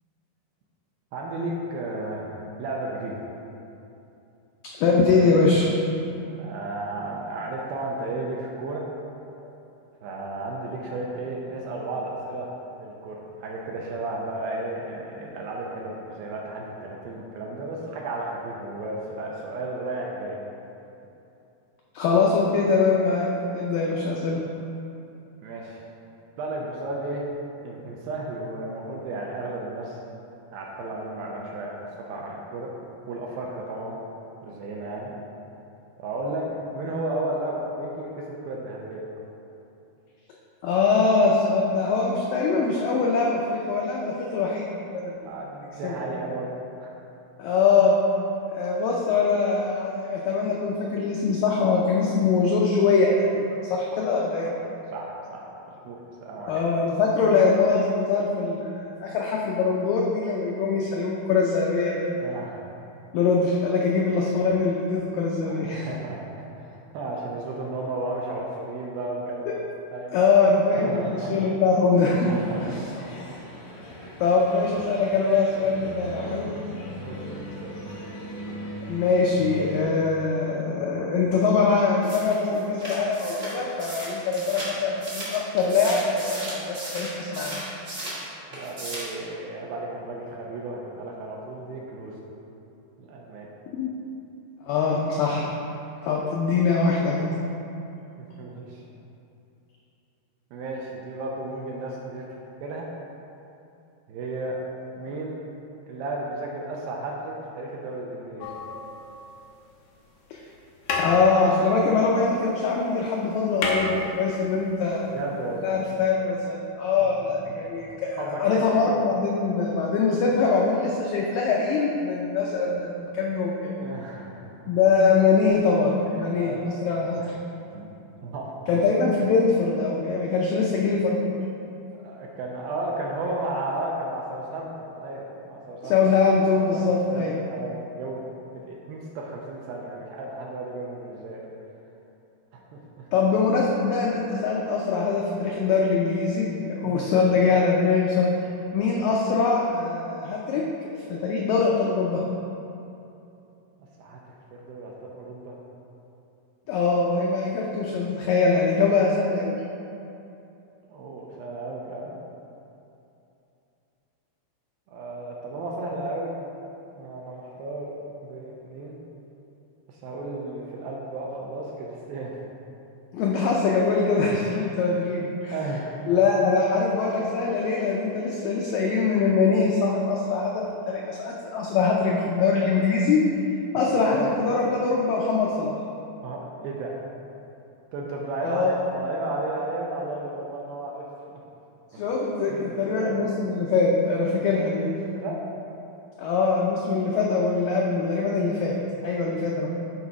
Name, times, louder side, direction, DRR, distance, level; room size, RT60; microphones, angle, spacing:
voice 1, 1.1-3.1 6.3-8.9 10.0-12.5 12.8-20.4 25.4-25.8 26.4-27.2 27.6-30.0 30.5-32.7 33.1-34.0 34.4-35.1 36.0-36.5 36.7-39.1 45.3-46.5 46.8-46.9 53.9-54.0 54.4-54.5 54.9-56.6 62.2-62.7 65.5-69.6 69.9-70.1 70.8-71.3 72.3-72.9 77.0-77.8 88.5-92.1 93.0-93.5 96.0-96.1 98.2-98.8 100.5-102.3 102.6-102.9 104.1-104.6 105.0-105.3 105.9-108.5 115.1-115.8 117.0-117.6 118.2-118.7 123.8-124.6 126.1-126.6 127.1-127.3 127.7-128.0 128.2-128.5 128.8-128.9 131.9-136.0 136.5-141.5 142.5-143.1 146.8-147.1 154.0-154.2 154.5-155.6 160.9-162.2 164.9-166.4 167.0-167.9 168.2-169.0 169.9-172.4 175.5-175.9 183.9-184.3 186.2-187.0 187.9-191.4 191.9-192.1 192.4-193.4 195.0-195.4, right 2 dB, 80° right, -2 dB, 2.3 m, -34 dB
voice 2, 4.8-5.7 21.9-24.4 40.6-45.2 45.8-46.0 47.4-48.0 48.5-54.5 56.5-62.1 63.1-65.9 70.1-72.3 72.6-72.7 74.2-76.5 78.9-87.6 93.7-93.9 94.6-95.5 96.0-97.3 111.0-115.1 115.6-123.6 124.7-127.2 128.7-131.3 135.9-137.4 143.1-146.5 146.8-148.3 148.7-152.2 156.7-159.6 173.1-175.5 176.1-183.2 183.7-185.8 188.5-188.8 192.0-194.9 196.2-198.7 199.0-199.7, left 4 dB, 90° left, -2 dB, 1.9 m, -23 dB
sound 1, 72.2-79.8, equal, 55° left, 2.5 m, -39 dB
sound 2, 82.0-88.2 88.5-89.2, right 1 dB, 35° right, 1.2 m, -36 dB
sound 3, 108.4-109.6 110.5-110.6 110.8-112.7 113.0-113.1 113.3-114.7 115.9-116.0, left 3 dB, 70° left, 1.9 m, -30 dB
11.0 x 4.0 x 4.8 m, 2.8 s
omnidirectional pair, 4.8 m